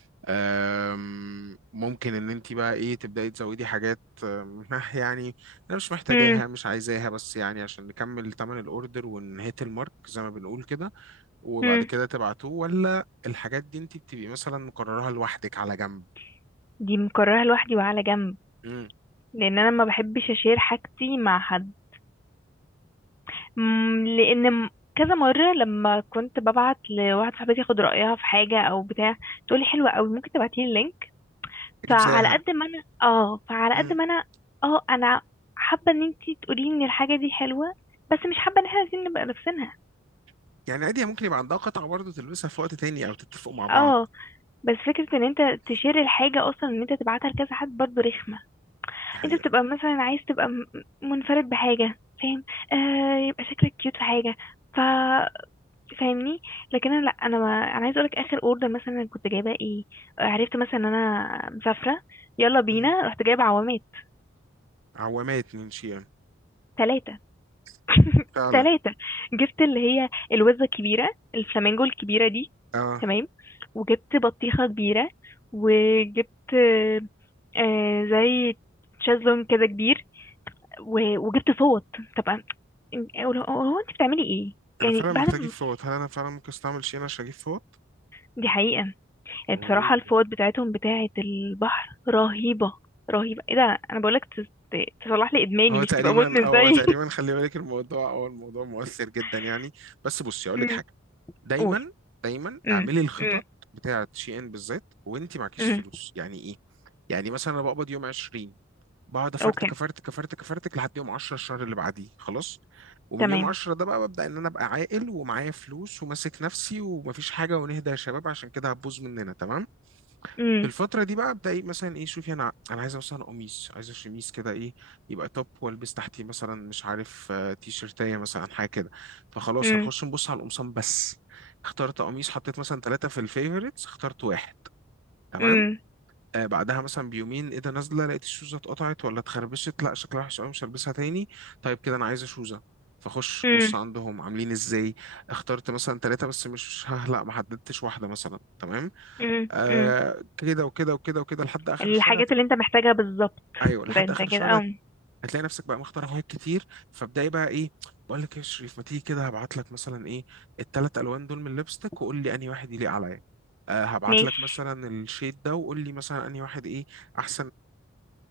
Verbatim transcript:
آم، ممكن ان انت بقى ايه تبداي تزودي حاجات، آم، يعني انا مش امم. محتاجاها مش عايزاها، بس يعني عشان نكمل تمن الاوردر ونهيت المارك زي ما بنقول كده، وبعد امم. كده تبعتوه. ولا الحاجات دي انت بتبقي مثلا مقررها لوحدك على جنب؟ دي مكررها لوحدي وعلى جنب، امم. لان انا ما بحبش اشير حاجتي مع حد. مم، لان م- كذا مره لما كنت ببعت لواحد صاحبتي ياخد رايها في حاجه او بتاع، تقولي حلوه قوي ممكن تبعتيلي اللينك. اجيب فعلى زيها. قد ما انا اه فعلى قد امم. ما انا اه انا حابه ان انتي تقولي ان الحاجه دي حلوه، بس مش حابه ان احنا عايزين نبقى لابسينها. يعني عادي، ممكن يبقى عندها قطعة برضه تلبسها في وقت تاني او تتفقوا مع بعض. اه بس فكره ان انت تشير الحاجه اصلا، ان انت تبعتها لكذا حد برضه رخمه. دي انت حقيقة. بتبقى مثلا عايز تبقى م- منفرد بحاجه، فاهم؟ آه يبقى شكلك كيوت في حاجه. ف فاهمني؟ لكن انا لا، انا ما انا عايز اقولك اخر اوردر مثلا أنا كنت جايباه ايه. عرفت مثلا ان انا مسافره، يلا مم. بينا، رحت جايبه عوامات. عوامات من شيئا. ثلاثة. فعلا. ثلاثة. جبت اللي هي الوزة الكبيرة، الفلامينجو الكبيرة دي. اه. تمام. وجبت بطيخة كبيرة. وجبت آه آه، زي شازلون كده كبير. و- وجبت فوط. طبعا. هو هو انت بتعملي ايه؟ انا يعني فعلا بعد محتاج اجيب ما- فوط. هل انا فعلا ممكن استعمل شيئا عشان اجيب فوط؟ دي حقيقة. يعني بصراحة اوه. الفوط بتاعتهم بتاعة البحر رهيبة. رهيبة. ايه ده؟ انا بقولك تس- تصلح لي ادماني، هو مش تبقى تقريبا مدمن هو زيي. تقريبا خلي بالك الموضوع هو الموضوع مؤثر جدا يعني. بس بصي اقول لك مم. حاجه. قول. دايما دايما مم. اعملي مم. الخطط بتاعه شي ان بالذات وانت معكيش مم. فلوس. يعني ايه؟ يعني مثلا انا بقبض يوم عشرين، بقعد اوكي. افرتك افرتك افرتك افرتك لحد يوم عشرة الشهر اللي بعديه خلاص. ومن يوم تمام. عشرة ده بقى ببدأ ان انا ابقى عاقل ومعايا فلوس وماسك نفسي ومفيش حاجة ونهدى يا شباب عشان كده هتبوظ مننا. تمام. في امم. الفترة دي بقى ابدأ ايه مثلا ايه شوفي انا انا عايزة مثلا قميص، عايزة شميس كده ايه يبقى توب، والبس تحتيه مثلا مش عارف آه، تي شيرتاية مثلا حاجة كده. فخلاص امم. هنخش نبص على القمصان بس. اخترت قميص، حطيت مثلا ثلاثة في الفيفوريتس، اخترت واحد. تمام. امم. آه بعدها مثلا بيومين ايه ده نازله لقيت الشوزه اتقطعت ولا اتخربشت، لا شكلها وحش قوي مش هلبسها تاني. طيب كده انا عايزه شوزه. فخش بص امم. عندهم عاملين ازاي. اخترت مثلا ثلاثة بس مش ها لا ما حددتش واحدة مثلا. تمام. امم. امم. آه كده وكده وكده وكده لحد آخر الشهر الحاجات هت... اللي انت محتاجها بالظبط. أيوه ده لحد انت آخر كده الشهر هت... اه. هتلاقي نفسك بقى مختار حاجات كتير. فابدأي بقى إيه. بقول لك إيه يا شريف، ما تيجي كده هبعت لك مثلا إيه الثلاث ألوان دول من الليبستيك وقول لي أنهي واحد يليق عليا. أه هبعت لك ماشي. مثلا الشيد ده وقول لي مثلا انهي واحد ايه احسن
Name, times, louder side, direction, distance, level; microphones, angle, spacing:
voice 1, 0.2-16.0 18.6-18.9 31.8-32.4 33.7-33.9 40.7-43.9 49.1-49.4 62.7-62.9 64.9-66.0 68.4-68.6 72.7-73.1 84.8-87.6 89.6-89.9 95.7-100.8 101.4-101.9 102.2-103.4 103.8-104.8 105.1-106.6 107.1-108.5 109.1-119.7 120.2-134.5 135.3-135.6 136.3-142.6 143.0-152.2 153.6-154.6 155.2-160.4 160.7-163.2 163.7-167.5, right 5 dB, 80° right, 0.8 m, -30 dB
voice 2, 6.1-6.4 11.6-11.9 16.8-18.4 19.3-21.7 23.3-24.7 25.0-30.9 31.5-34.2 34.6-35.2 35.6-37.7 38.1-39.7 43.7-44.1 44.6-48.4 48.9-55.3 55.9-62.0 62.4-64.0 66.8-67.2 67.9-68.2 68.5-72.5 73.0-73.3 73.7-77.1 77.5-78.5 79.0-80.3 80.8-82.4 82.9-84.5 84.8-85.5 88.4-88.9 89.3-92.8 93.1-94.5 94.7-96.8 99.2-99.6 100.6-100.8 101.6-101.7 102.7-102.9 103.2-103.4 105.6-105.8 109.4-109.7 113.2-113.5 120.4-120.7 129.6-129.9 135.4-135.8 143.4-143.7 149.2-149.9 151.8-153.3 153.5-154.7 164.1-164.6, left 2 dB, 10° left, 0.6 m, -23 dB
head